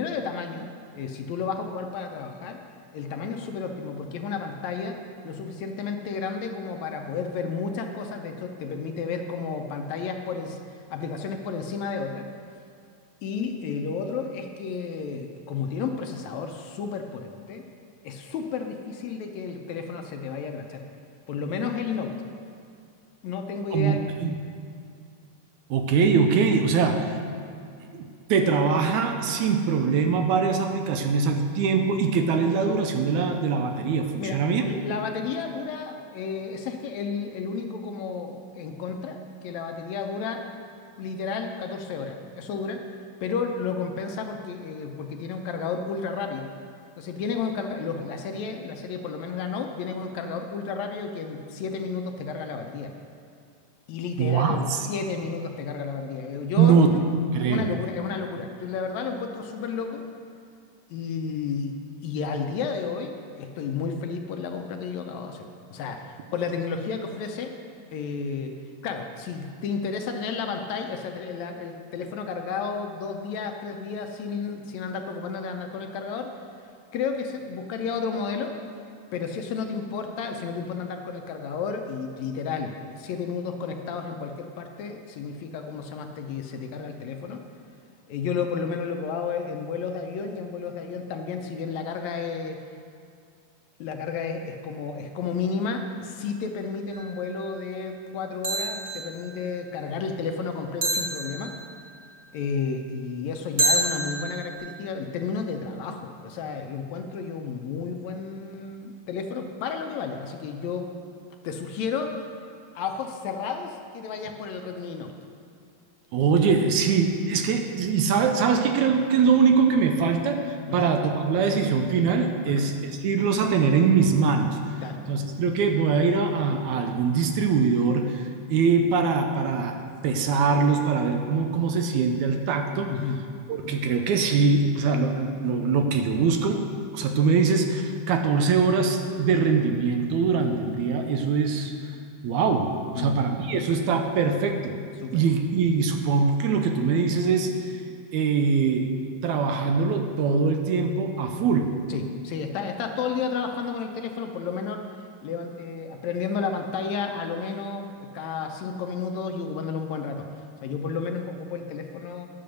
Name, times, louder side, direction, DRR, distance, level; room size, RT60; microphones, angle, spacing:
voice 1, 0.0-2.6 2.9-10.6 10.9-12.3 13.2-17.6 18.0-20.8 21.3-22.1 23.2-24.0 34.2-40.5 41.0-42.8 43.2-46.5 47.0-52.9 53.9-57.0 57.4-60.0 60.9-61.8 62.0-65.5 65.7-67.5 67.9-68.5 68.8-76.3 76.9-78.5 79.1-87.4 88.1-92.6 93.8-101.5 102.3-110.9 111.4-112.3 112.8-115.1 120.7-120.9 122.4-122.6 124.8-125.0 132.9-133.2 142.9-143.2 145.0-145.2 151.9-154.8 155.2-160.3 160.6-162.3, left 5 dB, 75° left, 4 dB, 1.7 m, -32 dB
voice 2, 23.7-24.5 25.7-27.1 27.9-34.6 54.2-54.9 56.6-57.0 57.3-57.7 116.1-120.4 120.7-124.6 125.1-128.2 128.5-129.8 130.0-132.9 133.5-136.6 136.9-141.7 142.2-144.8 145.1-147.5 148.1-148.9 149.2-151.7, right 5 dB, 75° right, 5 dB, 1.9 m, -22 dB
sound 1, 96.9-97.3 98.4-99.2 100.8-101.9 103.6-104.6, right 1 dB, 30° right, 1.4 m, -27 dB
10.0 x 6.8 x 6.4 m, 2.3 s
omnidirectional pair, 3.7 m